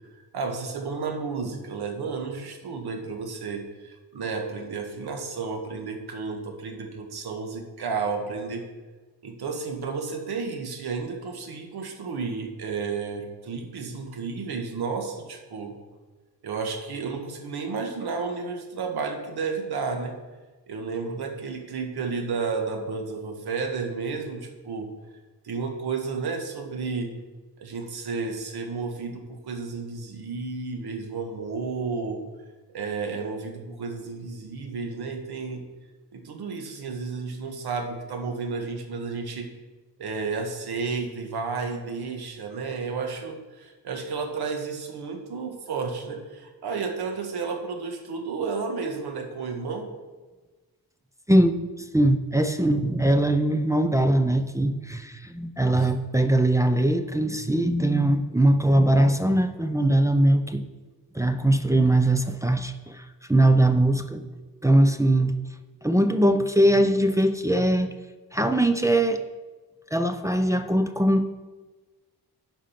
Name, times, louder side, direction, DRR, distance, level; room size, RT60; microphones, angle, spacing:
voice 1, 0.3-8.7 9.2-15.7 16.4-20.2 20.7-24.9 25.4-27.2 27.6-32.2 32.7-35.6 36.1-39.5 40.0-49.9 55.7-55.9, right 4 dB, 75° right, 4 dB, 1.5 m, -32 dB
voice 2, 51.9-60.6 61.1-64.2 64.6-65.4 65.8-67.9 68.3-69.2 69.9-71.2, right 1 dB, 10° right, 5 dB, 0.5 m, -21 dB
10.0 x 5.3 x 5.8 m, 1.2 s
cardioid pair, 120°, 39 cm